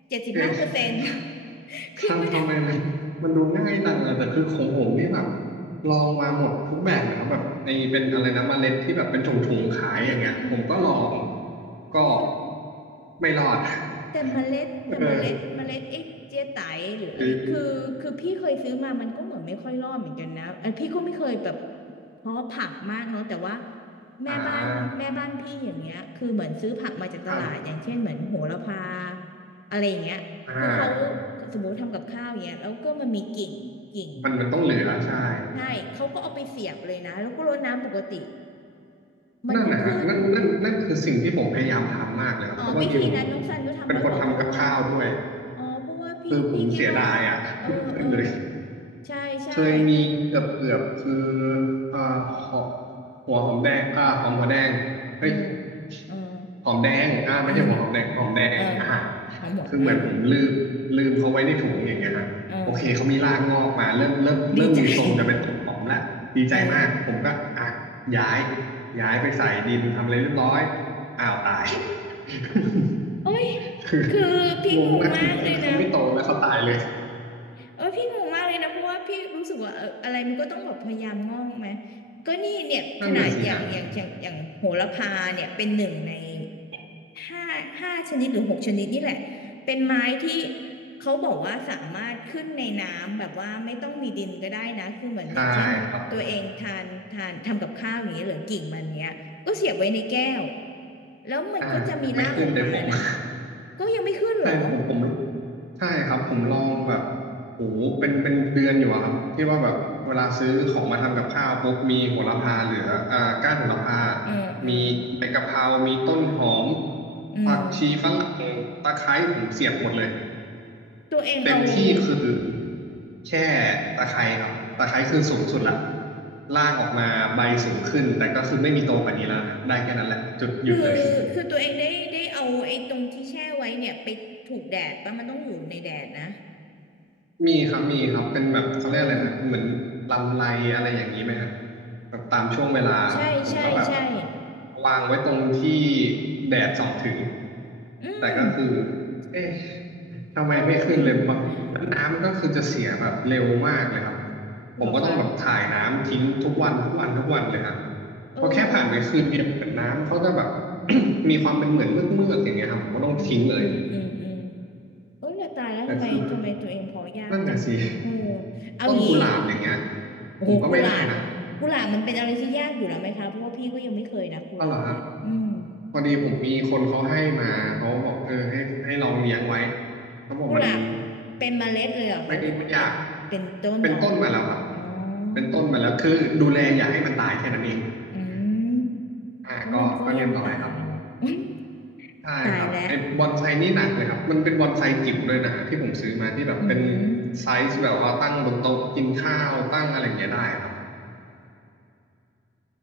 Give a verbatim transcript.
เจ็ดสิบห้าเปอร์เซ็นต์คือทำทำไมมันมันดูง่ายจังอะแต่คือของผมนี่แบบลองมาหมดทุกแบบนะครับแบบในเป็นอะไรนะเมล็ดที่แบบเป็นถุงๆขายอย่างเงี้ยผมก็ลองก็ไม่รอดแต่เมล็ดแต่เมล็ดเมล็ดเอ็กเจไตหรืออะไรคือคือพี่เคยซื้อมามันก็เหมือนไม่ค่อยรอดเหมือนกันนะอันพี่ก็ไม่เคยแบบเพราะผักมากเนาะแต่ว่าแม่บ้านแม่บ้านพี่อย่างเงี้ยคือเหมือนซื้อผักมาจากตลาดอย่างเช่นเหมือนโหระพาอะไรอย่างเงี้ยคือเขาสมมติทำกับข้าวอย่างเงี้ยแล้วก็มันมีกิ่งกิ่งมันมันต้องเหลือใช่ใช่เขาก็เอาไปเสียบเลยนะแล้วก็รดน้ำปกตินั่นแหละนั่นนั่นนั่นคือสิ่งที่ผมพยายามทำมากเลยเพราะว่าวิธีนั้นน้องซันก็ทำเป็นคนทำกับข้าวด้วยอ๋อเพราะว่าพี่พี่เสียดายอ่ะเลยใช่ใช่เคยมีเกือบเกือบคืออ่าหัวหอมแดงอ่าหอมหัวแดงเฮ้ยหอมแดงอ่าไม่ใช่หัวหอมแดงหอมแดงอ่ะคือเหมือนผมลืมลืมเขาไว้ในถุงอย่างเงี้ยนะโอเคเขามีรากงอกมาเริ่มเริ่มเริ่มมีทรงจะเป็นต้นหอมแล้วดีใจมากผมก็อ่ะย้ายย้ายไปใส่ดินทำอะไรเรียบร้อยอ้าวตายโอ้ยคือพี่งงมากเลยนะไม่โตแล้วเขาตายเลยเออพี่งงมากเลยนะเพราะว่าพี่รู้สึกว่าอะไรมันก็ต้องแบบพยายามงอกไหมก็นี่เนี่ยขนาดอย่างอย่างอย่างอย่างโหระพาเนี่ยเป็นหนึ่งในห้าห้าชนิดหรือหกชนิดนี่แหละเป็นไม้ที่เขาบอกว่าสามารถขึ้นในน้ำแบบว่าไม่ต้องมีดินก็ได้นะคือเหมือนเช่นตัวเองทานทานทำกับข้าวอย่างนี้หรือกิ่งมันเนี้ยก็เสียบไว้ในแก้วแล้วมันก็จะมีรากออกมาก็ยังไม่ขึ้นหรอผมใช่ครับผมลองแบบโอ้เป็นเป็นเดือนอยู่ครับที่ว่าแบบเวลาซื้อของมาทำกับข้าวปุ๊บมีโหระพาเหลืออ่าก้านโหระพามีใบกะเพรามีต้นหอมผักชีฝรั่งตะไคร้ผมเสียบหมดเลยตัวเองเต็มที่คือแค่ตะไคร้ครับตะไคร้คือสูงสุดละล่างออกมาใบสูงขึ้นแต่ก็คือไม่มีโตกว่านี้แล้วได้แค่นั้นแหละจุดหยุดเลยคือตัวเองได้ได้เอาไอ้ตรงที่แช่ไว้เนี่ยไปถูกแดดป่ะมันต้องอยู่ในแดดนะมีครับมีครับเป็นแบบเขาเรียกอะไรนะเหมือนลำไรอะไรอย่างนี้ไหมครับแบบตามช่วงเวลาใช่ใช่ใช่วางไว้ตรงที่แดดส่องถึงแต่ก็คือเอ๊ะทำไมไม่ขึ้นเลยเพราะน้ำก็คือจะเสียแบบเร็วมากเลยครับผมก็ต้องแบบถ่ายน้ำทิ้งทุกวันทุกวันทุกวันเลยครับเพราะแค่ผ่านไปคืนเดียวเป็นน้ำเขาจะแบบ มีความเป็นเหมือนเมือกเมือกอย่างเงี้ยครับผมก็ต้องทิ้งเลยอืมอืมเออตายแล้วทำไมทำไมตัวเองพอยากนั่นแหละสิต้นกุหลาบอย่างเงี้ยผมก็ไม่ได้นะกุหลาบมันเป็นอะไรที่ยากอยู่แล้วไหมคะเพราะว่าพี่ก็ยังไม่เคยนะกุหลาบอืมพอดีผมมีคนเขาให้มาเขาบอกเออให้ให้ลองเลี้ยงไว้เขาบอกมันเป็นเมล็ดเลยเหรอไม่ไม่ยากเป็นต้นเป็นต้นมาแล้วครับเป็นต้นมาแล้วคือดูแลอย่าให้มันตายแค่นั้นเองอ่าก็ก็เรียบร้อยครับใช่ครับไอ้บอนไซนี่หนักเลยครับมันเป็นบอนไซจิ๋วด้วยนะที่ผมซื้อมาที่แบบเป็นไซส์แบบว่าตั้งบนโต๊ะกินข้าวตั้งอะไรอย่างเงี้ยได้ครับ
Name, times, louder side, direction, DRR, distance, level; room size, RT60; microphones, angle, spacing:
voice 1, 0.1-1.2 1.7-2.5 9.9-10.7 12.0-12.5 14.1-21.6 22.2-23.6 24.2-29.2 29.7-30.2 30.6-34.3 35.5-38.3 39.4-40.3 42.6-44.7 45.6-47.2 47.6-48.4 49.0-49.9 55.2-55.6 56.1-56.5 57.5-57.8 58.5-58.9 59.4-60.2 62.5-63.0 64.5-65.2 66.5-67.0 73.2-73.6 74.1-75.9 77.6-81.8 82.2-86.5 87.1-90.5 91.0-95.8 96.1-99.2 99.5-100.5 101.2-103.1 103.8-104.8 114.2-115.0 117.3-117.9 121.1-122.0 130.7-134.2 134.5-136.4 138.8-139.4 143.1-144.3 148.0-148.5 150.5-151.3 154.8-155.3 158.3-159.0 163.1-164.5 165.2-167.7 168.0-169.3 170.4-171.1 171.6-175.7 180.5-180.8 181.4-183.0 183.3-184.3 184.7-185.6 188.1-188.9 189.6-191.4 192.0-192.1 192.4-192.9 196.6-197.2, left 2 dB, 60° left, 6 dB, 1.5 m, -28 dB
voice 2, 2.0-2.8 3.2-5.3 5.8-11.2 11.9-12.2 13.2-13.8 15.0-15.3 17.1-17.6 24.3-24.9 27.3-27.5 30.5-31.0 34.2-35.5 39.5-43.2 43.9-45.2 46.3-48.3 49.6-52.7 53.3-54.8 55.2-55.4 55.9-56.0 56.6-59.0 59.7-62.2 62.7-65.4 65.8-66.0 66.3-67.7 68.1-68.5 68.9-70.7 71.2-71.9 72.3-72.9 73.9-74.1 74.7-76.8 83.0-83.6 86.7-86.8 95.3-96.0 101.6-101.9 102.1-103.2 104.4-105.1 105.8-107.0 107.6-109.7 110.0-114.2 114.6-116.8 117.5-120.1 121.4-122.6 123.2-125.8 126.5-131.0 137.4-139.7 140.1-141.5 142.1-143.9 144.7-146.2 146.4-147.3 148.2-148.9 149.3-149.8 150.1-151.5 151.8-154.2 154.8-157.8 158.4-160.5 160.9-163.7 165.9-166.3 167.3-168.0 168.9-169.8 170.5-171.2 174.6-174.9 175.9-179.7 180.3-181.0 182.3-182.9 183.8-184.6 185.4-187.8 188.3-188.4 189.4-190.7 192.2-197.0 197.5-200.7, right 1 dB, 75° right, 2 dB, 2.7 m, -23 dB
22.0 x 16.0 x 9.8 m, 2.5 s
head